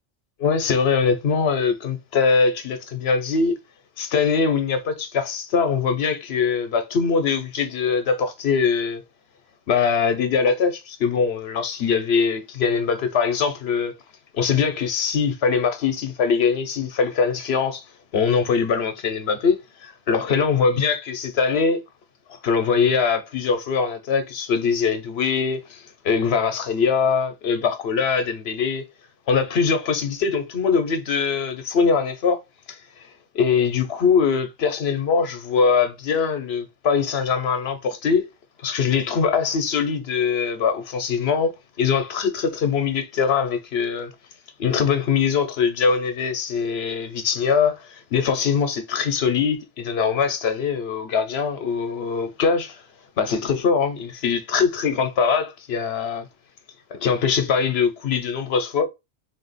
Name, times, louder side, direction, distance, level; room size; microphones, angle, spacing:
voice 1, 0.4-3.6 4.0-9.0 9.7-13.9 14.3-17.8 18.1-21.8 22.4-28.8 29.3-32.4 32.7-32.8 33.3-38.3 38.6-41.5 41.8-44.1 44.6-52.8 53.2-56.3 56.9-58.8, left 5 dB, 65° left, 1.0 m, -22 dB
3.8 x 2.4 x 4.0 m
omnidirectional pair, 1.2 m